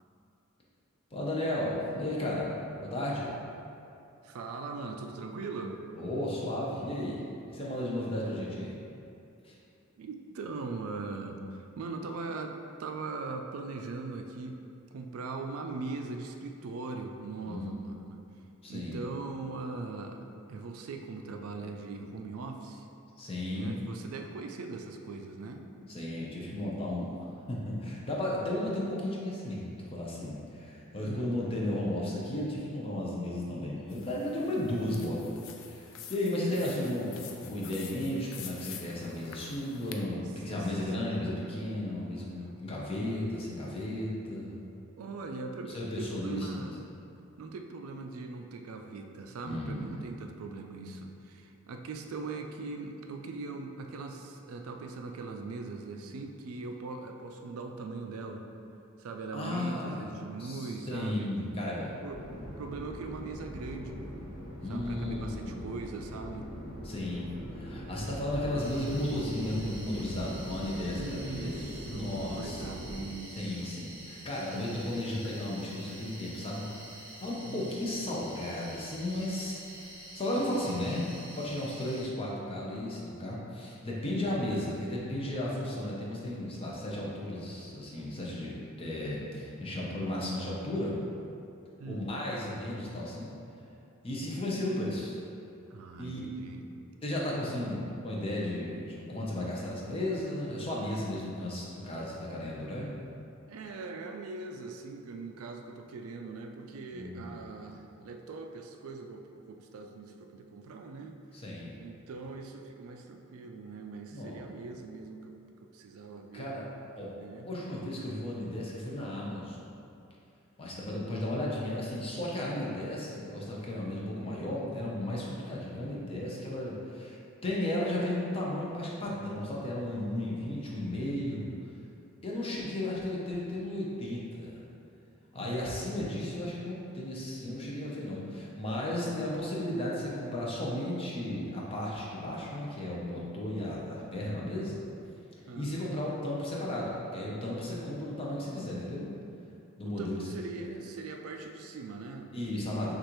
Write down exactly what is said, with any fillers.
Fala, Daniel. E aí, cara? Boa tarde. Fala, mano, tudo tranquilo? Ô, suave. E aí? O que você manda de novidade pra gente aí? Então, mano, mano, eu tava, tava planejando aqui comprar uma mesa de escritório nova, Uhum. mano. Sim, Então, ah, é você como trabalha de home office, né? sim, Você deve conhecer dessas coisas, né? sim. Tive que montar um. Dá pra ter, um- ter um pouquinho de conhecimento, falar assim. Mas quando eu montei meu home office aqui, eu tive que montar umas mesas também. Eu falei, eu comprei duas logo. E aí, mas você tem assim, uma ideia em mente? Como é que você quer essa mesa sua? Tem que ser uma mesa grande, uma mesa pequena, uma mesa com gaveta, sem gaveta? Olha, pra Você mim é não uma tem pessoa assim. problema, não tem problema de não ter gaveta, sabe? Pra mim não tem tanto problema isso. A questão é que eu queria aquelas, eu tava pensando aquelas mesas assim que eu po- eu posso mudar o tamanho dela, sabe? Ela aumenta, às vezes Ah, diminui, sabe? sim, O, cara. pro- o problema é que eu queria uma mesa grande, sabe? Pra caber bastante Hum, coisa, sabe? sim. Ah, você tá falando aquelas mesas com motorzinho, né? Motorizado, uma dessa daí. Nossa. Exatamente. Sim, sim. Cara, também tô planejando pegar uma motivação aqui tempo, sabe? Tá um pouquinho salgado, assim, mas. Salgado eu falo assim, né? Pode tirar uns três, quatro cabos aí, cinco cabos. Depende da mesa, porque depende da função, né? Tem umas que tem, sei lá, sete alturas, assim, sete de. É, a gente chama por máximo de altura, ou Uhum. mais, ou menos e tal, assim. Isso influencia no preço. Ah, E entendi. você já está com assim, uma ideia de, de quanto você vai gastar nessa mesa? É só a mesa mesmo, no caso no caso, você está querendo, né? É, é a mesa, assim, que no caso que eu tô querendo, né? Porque a laptop, essas coisas, eu vou, eu vou para os Estados Unidos para poder comprar, né? Sim. Então isso fica mais tranquilo, né? Mas seria a Ó, mesa mesmo que eu, que eu precisava ver, cara, ó, né? hoje uma vez que eu vi uma dessa que foi na Amazon. Mas você depois dar uma olhadinha, assim, só que a minha dessa, eu gostava que era uma mesa um pouco maior, era mais complicadinha. A minha dessa, que ela tem ela, já vem um tamanho, acho que padrão, só tem ela um e vinte, um e meio. Eu não cheguei, acho que ele tem, tem um oitenta. Aí acima disso eu acho que não tem esse, eu não cheguei a ver não. Mas tem a possibilidade de você comprar somente a parte de baixo, né, que é o motor e a, a perna da mesa, e você Ah, comprar o tampo separado. Aí o tampo você compra do tamanho que você quiser, entendeu? Do o modelo tampo que você. seria, seria a parte de cima, né? E isso, a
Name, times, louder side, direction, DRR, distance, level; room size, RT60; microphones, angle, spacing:
voice 1, 1.1-3.3 6.0-7.2 7.5-8.8 9.4-9.5 17.4-17.7 18.0-18.1 18.6-19.0 23.2-23.7 25.9-35.3 35.6-44.6 45.7-46.7 49.4-49.9 59.3-60.1 60.4-62.0 64.6-65.6 66.8-72.7 73.3-76.7 77.0-79.6 80.1-81.1 81.4-91.0 91.9-93.3 94.0-95.2 96.0-96.5 97.0-102.9 106.9-107.4 111.3-111.8 114.1-114.4 116.3-116.7 117.0-117.1 117.4-119.7 120.6-127.2 127.4-131.5 132.2-134.6 135.3-144.8 145.6-149.1 149.8-150.2 150.6-150.7 152.3-152.9, left 1 dB, 25° left, -5 dB, 0.6 m, -34 dB
voice 2, 4.2-5.8 10.0-14.6 14.9-18.2 18.7-20.2 20.5-22.9 23.5-25.7 31.0-31.3 40.6-40.8 45.0-47.1 47.4-58.4 59.0-61.3 62.0-62.2 62.6-64.3 64.7-66.5 70.9-73.7 77.4-77.7 80.4-80.6 91.8-92.1 95.7-96.6 103.5-111.2 111.8-116.5 117.1-117.5 120.6-120.8 125.6-125.8 135.3-135.6 145.5-145.8 149.8-152.3, right 3 dB, 75° right, 4 dB, 0.4 m, -41 dB
sound 1, 33.9-40.0, left 7 dB, 60° left, 0.3 m, -47 dB
sound 2, 62.1-73.0, equal, 45° left, 1.0 m, -42 dB
sound 3, 68.6-82.0, right 1 dB, 10° right, 1.0 m, -48 dB
6.2 x 2.5 x 3.0 m, 2.7 s
head